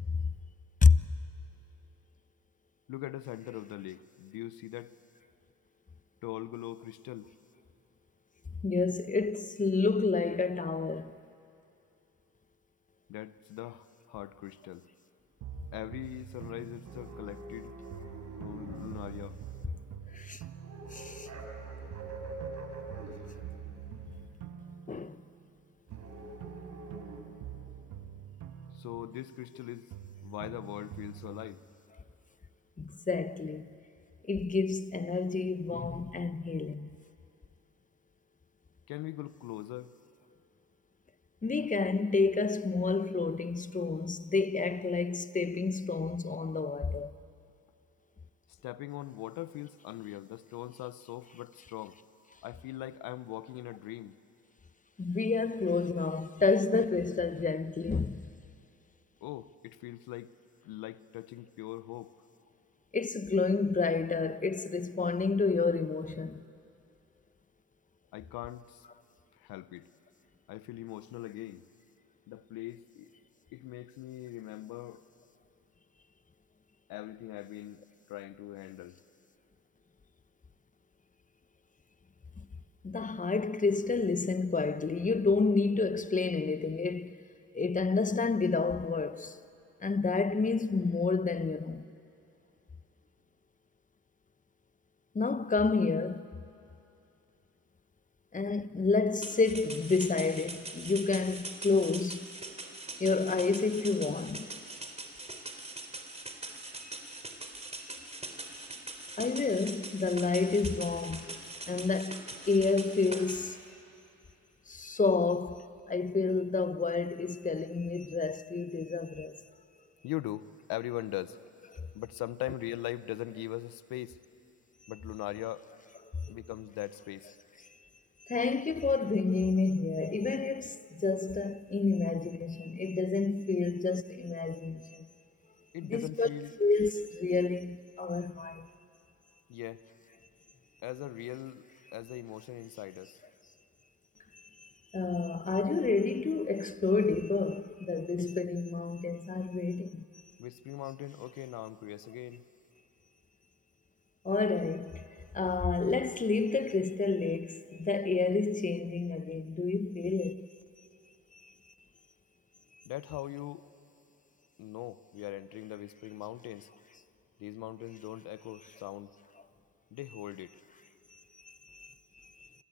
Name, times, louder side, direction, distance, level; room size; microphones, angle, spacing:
voice 1, 2.9-4.9 6.2-7.3 13.1-14.9 15.7-17.8 18.4-19.4 28.7-29.9 30.2-31.6 38.9-39.9 48.5-52.0 52.4-54.2 59.2-60.3 60.6-62.1 68.1-68.8 69.4-69.9 70.5-71.6 72.3-73.1 73.5-75.0 76.9-79.0 120.0-121.4 121.9-124.2 124.9-125.7 126.3-127.3 135.7-136.5 139.5-139.8 140.8-141.6 141.9-143.2 150.4-152.4 162.8-163.6 164.6-166.7 167.4-169.1 169.9-170.6, left 15 dB, 75° left, 0.8 m, -41 dB
voice 2, 8.6-11.1 20.1-20.4 20.9-21.3 24.9-25.2 32.8-33.7 34.3-36.9 41.4-47.1 55.0-58.3 62.9-66.4 82.4-82.5 82.8-87.1 87.5-89.4 89.8-91.9 95.1-96.3 98.3-102.3 103.0-104.6 106.8-106.9 107.8-108.1 109.2-111.4 111.7-113.6 114.7-119.4 121.7-121.9 126.2-126.3 128.2-135.1 135.9-136.3 136.6-138.7 144.3-150.0 154.2-155.1 155.3-160.5 161.3-161.5 171.1-171.2 171.4-172.5, left 4 dB, 20° left, 0.9 m, -30 dB
sound 1, 15.4-17.6 17.9-21.6 21.9-25.6 25.9-29.6 29.9-31.5, right 10 dB, 70° right, 1.7 m, -46 dB
sound 2, 16.8-19.5 20.6-24.3 25.9-27.2, right 3 dB, 50° right, 5.0 m, -44 dB
sound 3, 99.2-113.4, right 2 dB, 15° right, 4.1 m, -43 dB
27.0 x 25.5 x 8.5 m
supercardioid pair, 60°, 36 cm